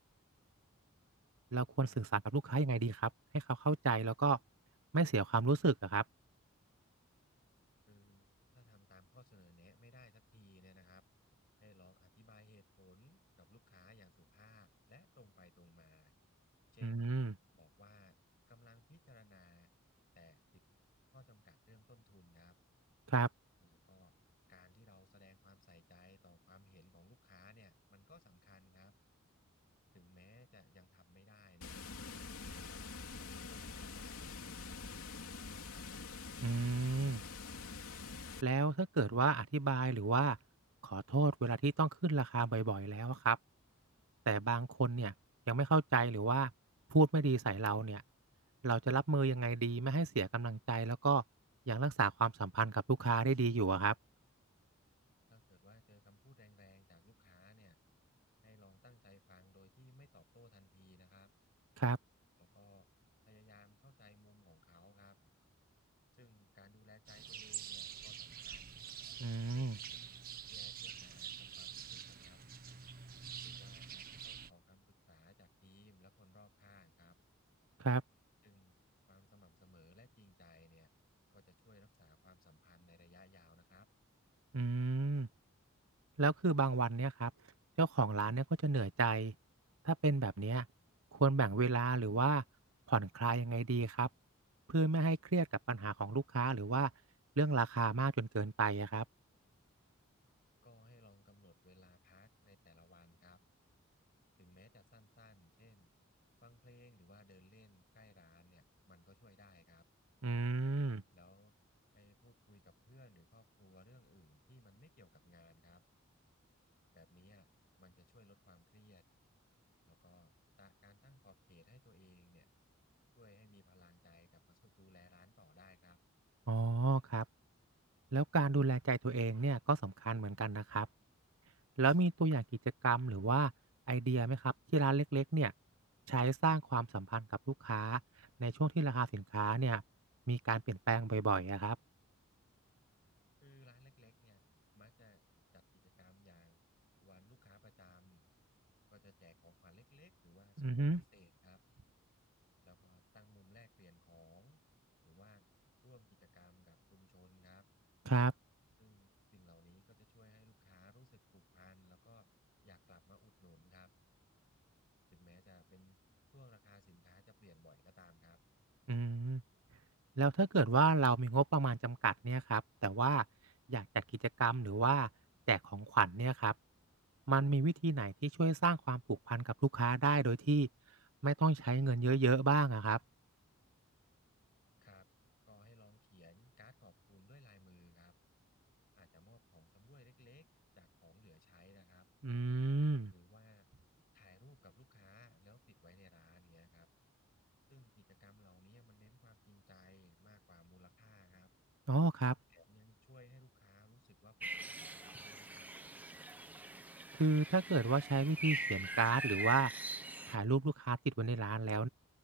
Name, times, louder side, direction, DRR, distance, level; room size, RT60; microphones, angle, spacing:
voice 1, 1.5-4.4 4.9-6.0 16.8-17.3 23.1-23.3 36.4-37.2 38.4-40.4 40.8-43.4 44.3-45.1 45.5-46.5 46.9-48.0 48.6-51.2 51.7-53.9 61.8-62.0 69.2-69.8 77.8-78.0 84.5-85.3 86.2-87.3 87.8-89.3 89.8-90.7 91.1-92.4 92.9-94.1 94.7-96.9 97.4-99.0 110.2-111.0 126.5-127.2 128.1-130.9 131.8-132.4 132.8-133.5 133.9-135.5 136.1-138.0 138.4-139.8 140.3-141.8 150.6-151.0 158.1-158.3 168.9-169.4 170.2-173.2 173.7-174.0 174.4-175.1 175.5-176.5 177.3-180.7 181.2-183.0 192.2-193.1 201.9-202.3 207.2-209.7 210.3-211.9, right 3 dB, 80° right, 1.0 m, -32 dB
voice 2, 7.9-8.2 8.5-11.0 11.6-16.1 16.7-17.1 17.5-18.1 18.5-19.7 20.1-20.6 21.1-22.5 23.6-24.1 24.5-28.9 29.9-31.7 32.3-32.9 33.2-33.8 34.0-35.8 55.3-57.8 58.4-61.3 62.4-62.9 63.2-65.2 66.1-68.8 69.5-69.8 70.5-72.4 73.4-77.2 78.4-78.7 79.1-80.9 81.3-83.9 100.6-103.4 104.4-105.9 106.4-109.8 111.1-111.5 111.9-115.8 116.9-117.5 117.8-119.0 119.9-120.3 120.6-122.5 123.2-126.0 143.4-144.4 144.7-145.2 145.5-145.6 146.0-146.6 147.0-148.2 148.9-151.6 152.6-154.6 155.0-155.4 155.8-156.1 156.3-157.6 158.8-162.3 162.6-163.9 165.1-166.0 166.3-168.4 184.8-185.0 185.5-188.1 189.0-190.5 190.8-192.0 193.1-193.7 194.1-196.9 197.7-201.5 202.5-205.7, left 2 dB, 40° left, 8.0 m, -63 dB
Water, 31.6-38.4, left 4 dB, 85° left, 2.9 m, -46 dB
sound 1, 67.1-74.5, right 8 dB, 40° right, 1.4 m, -47 dB
sound 2, 204.4-210.4, right 2 dB, 10° right, 0.8 m, -42 dB
open air
head